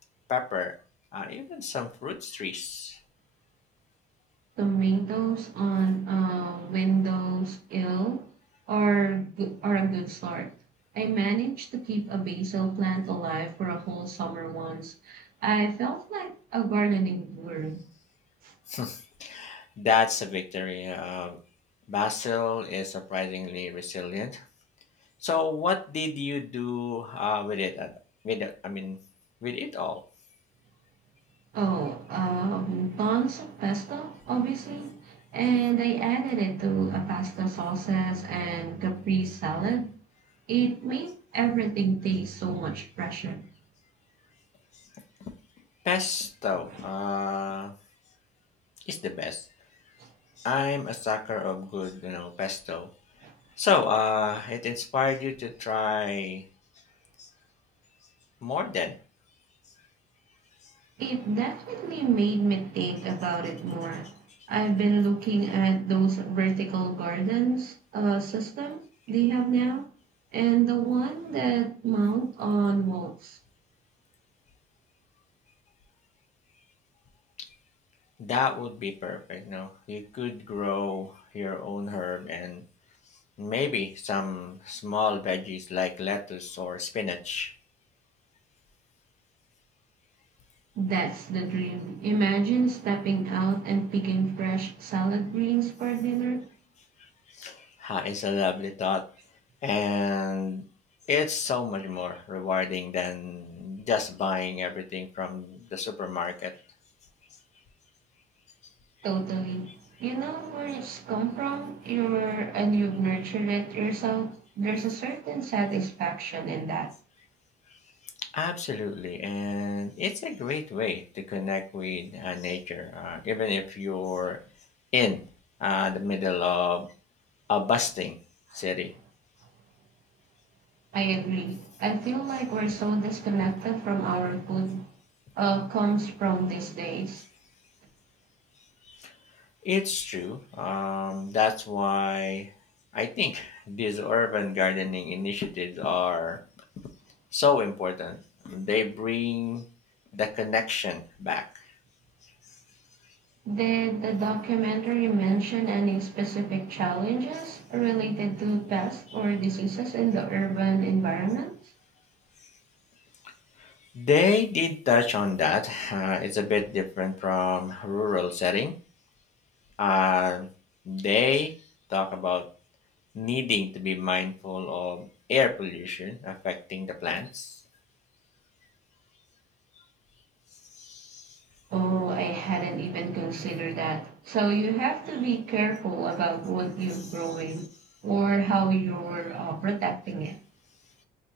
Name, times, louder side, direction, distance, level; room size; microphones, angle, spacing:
voice 1, 0.3-0.7 1.1-3.0 18.7-21.4 21.9-24.4 25.2-27.9 28.2-29.0 29.4-30.0 45.8-47.7 48.9-49.5 50.4-52.9 53.6-56.4 57.2-57.3 58.4-58.9 78.2-82.6 83.4-87.5 97.3-99.0 99.6-100.6 101.1-106.5 118.3-124.4 124.9-125.2 125.6-126.9 127.5-128.2 128.5-128.9 133.4-133.5 138.9-139.1 139.6-142.5 142.9-146.4 147.3-148.2 148.4-149.6 150.1-151.7 163.6-168.7 169.8-170.5 170.9-171.5 171.9-172.4 173.1-177.6 180.7-181.4, left 5 dB, 45° left, 0.6 m, -29 dB
voice 2, 4.6-8.3 8.7-10.5 10.9-17.9 18.4-18.5 31.5-39.9 40.5-43.4 50.0-50.1 53.2-53.3 61.0-64.2 64.5-69.9 70.3-73.4 90.8-96.5 109.0-116.9 128.5-128.6 130.9-134.9 135.4-137.2 140.6-140.8 153.5-161.6 181.7-187.7 188.0-190.4, right 5 dB, 60° right, 0.7 m, -28 dB
2.8 x 2.5 x 3.5 m
cardioid pair, 110°, 17 cm